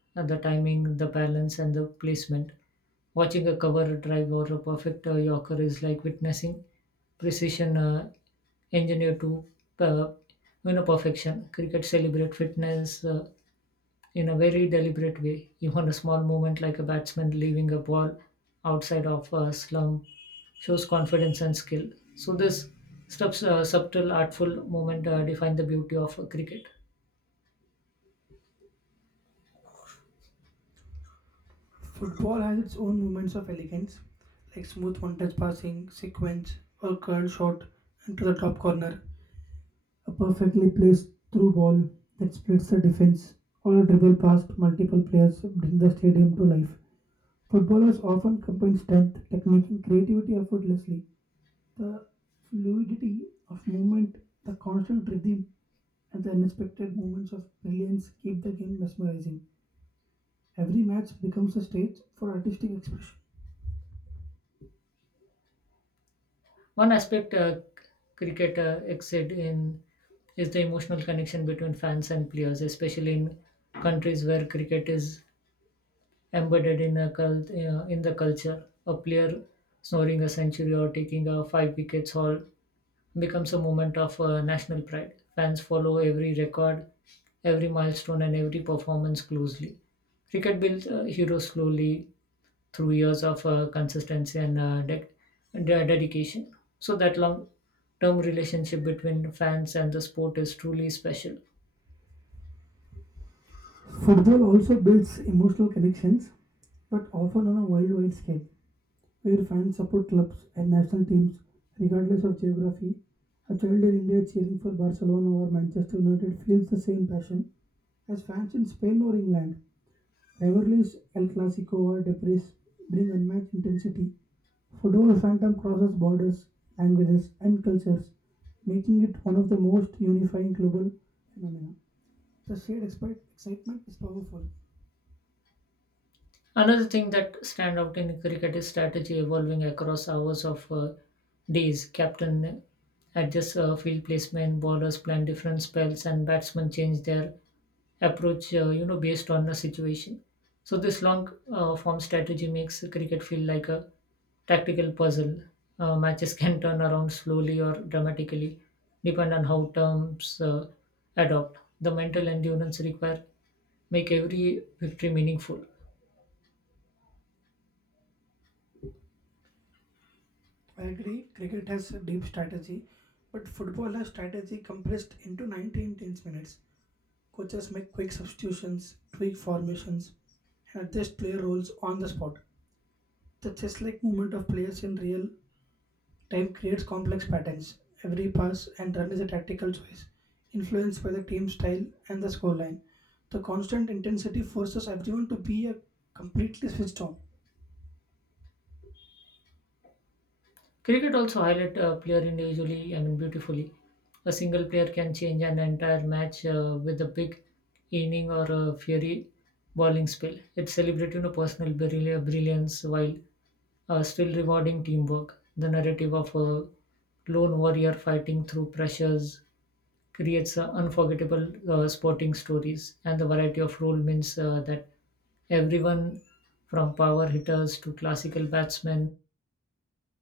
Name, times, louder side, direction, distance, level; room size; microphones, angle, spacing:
voice 1, 0.2-2.5 3.1-6.6 7.2-8.1 8.7-9.4 9.8-10.1 10.6-13.2 14.1-18.1 18.6-21.9 22.2-22.6 23.1-26.6 29.9-30.0 32.0-32.1 66.8-67.6 68.2-69.7 70.4-73.3 73.7-75.2 76.3-78.6 78.9-79.4 79.8-82.4 83.1-85.1 85.4-86.8 87.4-89.7 90.3-92.0 92.7-95.0 95.5-96.4 96.8-97.4 98.0-101.4 103.9-104.0 136.6-140.9 141.5-142.6 143.1-147.3 148.0-150.1 150.7-153.8 154.5-155.4 155.8-158.5 159.0-160.6 161.2-161.4 161.8-163.2 163.9-165.6 200.8-203.7 204.2-207.3 207.9-209.2 209.7-213.2 213.9-215.2 215.6-216.7 217.3-219.4 220.2-224.8 225.5-226.1 226.7-229.1, left 1 dB, 45° left, 0.7 m, -27 dB
voice 2, 31.9-34.0 34.5-37.6 38.0-39.0 40.1-41.1 41.3-41.9 42.2-43.3 43.6-46.7 47.5-51.0 51.8-52.0 52.5-53.2 53.5-54.2 54.6-55.4 56.1-59.4 60.6-61.9 62.2-63.1 103.9-106.3 106.9-108.4 109.2-110.3 110.6-111.3 111.8-112.9 113.5-117.4 118.1-119.6 120.4-122.4 122.8-124.1 124.7-126.3 126.8-128.0 128.6-130.9 131.4-131.7 132.5-133.2 133.5-134.5 170.8-172.8 173.3-176.5 177.4-180.1 180.7-182.3 183.4-185.3 186.3-187.7 188.0-190.0 190.5-192.8 193.3-195.7 196.2-197.1, right 1 dB, 15° right, 0.4 m, -26 dB
3.2 x 2.0 x 2.4 m
head